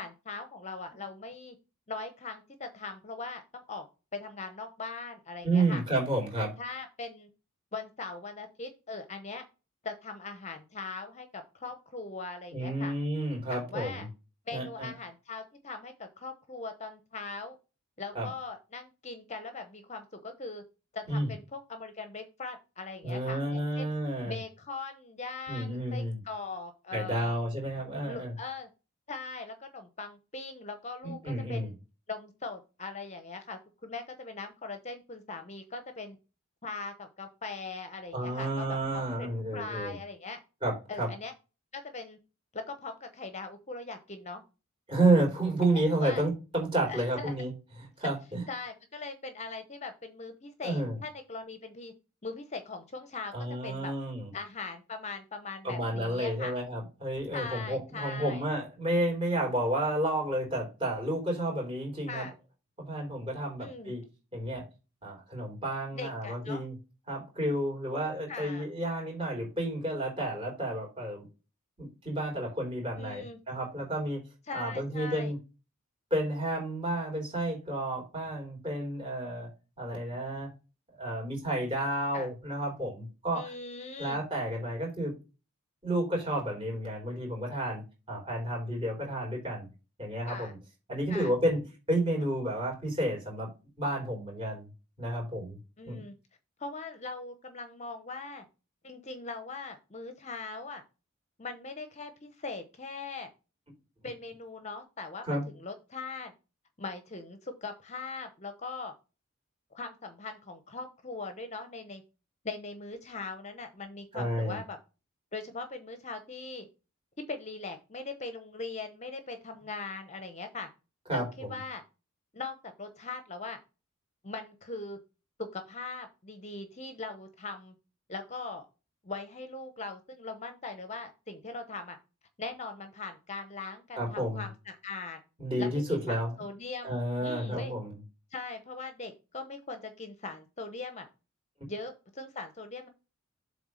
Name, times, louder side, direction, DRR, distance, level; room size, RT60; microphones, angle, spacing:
voice 1, 0.0-1.6 1.9-3.9 4.1-5.8 6.4-7.3 7.7-9.4 9.8-12.9 13.5-14.1 14.5-17.6 18.0-20.6 20.9-23.9 24.2-27.3 28.0-28.7 29.1-31.7 32.1-36.2 36.6-40.4 40.9-41.3 41.7-42.2 42.5-44.4 45.9-46.2 46.8-47.3 48.5-51.9 52.2-53.3 53.6-53.9 54.3-56.5 57.3-58.4 62.1-62.3 63.6-64.0 65.9-66.6 68.3-68.7 73.0-73.4 74.5-75.3 82.1-82.3 83.3-84.2 90.2-90.5 91.1-91.3 95.8-96.1 96.6-98.4 98.8-100.8 101.4-103.3 104.0-106.3 106.8-108.9 109.7-112.0 112.4-114.8 115.3-116.7 117.2-120.7 121.1-121.8 122.3-123.6 124.2-125.0 125.4-127.7 128.1-128.7 129.0-132.0 132.4-135.2 135.6-137.7 138.3-141.1 141.7-142.9, left 3 dB, 30° left, 8 dB, 0.8 m, -40 dB
voice 2, 5.4-6.5 12.5-14.0 14.5-14.9 18.1-18.3 21.1-21.3 23.0-24.3 25.5-26.2 26.9-28.3 31.0-31.7 38.1-40.0 40.6-41.1 44.9-47.5 48.0-48.4 50.6-51.0 53.3-54.3 55.6-62.3 62.8-64.0 64.3-64.6 65.0-66.8 67.1-71.3 71.8-74.2 74.5-75.4 76.1-79.5 79.8-80.5 80.9-83.5 84.0-85.1 85.8-89.7 90.0-90.6 90.9-91.6 91.9-93.5 93.8-94.6 95.0-95.6 95.9-96.0 105.3-105.4 114.1-114.6 121.1-121.3 134.0-134.4 135.4-136.3 136.8-138.0, right 1 dB, 25° right, -1 dB, 4.2 m, -31 dB
7.8 x 3.7 x 6.3 m, 0.30 s
head